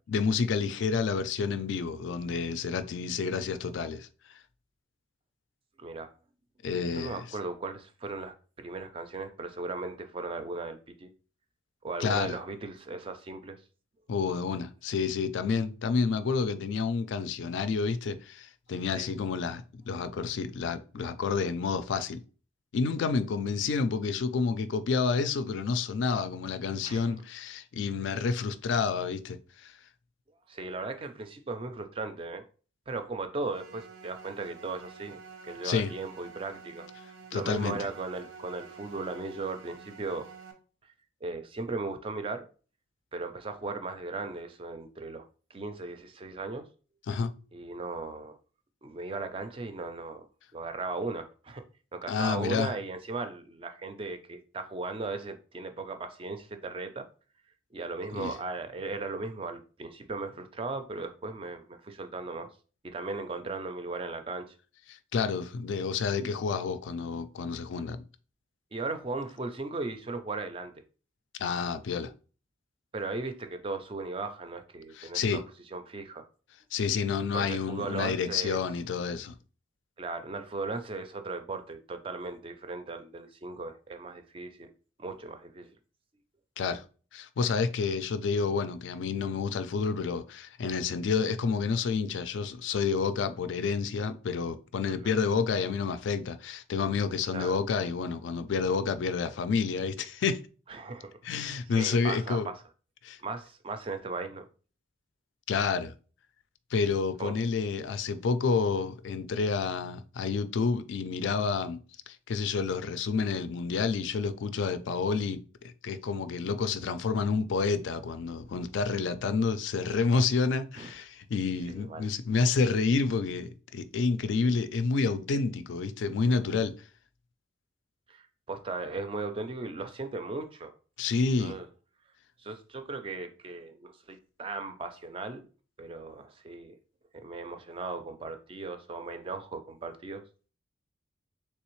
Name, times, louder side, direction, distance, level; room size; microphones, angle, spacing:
voice 1, 0.1-4.1 6.6-7.2 12.0-12.4 14.1-22.2 22.7-29.7 35.6-35.9 37.3-37.8 47.1-47.3 52.1-52.7 58.1-58.3 65.1-68.0 71.4-72.1 74.9-75.4 76.7-79.3 86.6-86.8 87.1-100.4 101.2-102.5 103.0-103.2 105.5-105.9 106.7-111.8 112.1-115.4 115.8-126.8 131.0-131.6, left 5 dB, 75° left, 0.3 m, -29 dB
voice 2, 5.8-6.1 6.7-11.1 11.8-13.6 18.9-19.2 26.8-27.1 30.5-32.5 32.9-36.9 37.3-40.3 41.2-42.5 43.1-45.2 45.5-46.7 47.5-48.4 48.8-51.6 51.9-57.1 57.7-62.5 62.8-64.5 68.7-70.7 72.9-75.4 75.7-76.3 77.3-78.6 80.0-84.7 85.0-85.7 94.9-95.1 97.3-97.5 100.7-102.6 103.2-104.5 107.2-107.4 120.8-120.9 121.7-122.1 128.1-130.7 131.4-131.7 132.4-135.5 135.8-136.8 137.1-140.2, right 3 dB, 30° right, 0.3 m, -37 dB
sound 1, 33.5-40.5, right 5 dB, 90° right, 0.7 m, -49 dB
3.3 x 3.1 x 3.0 m
head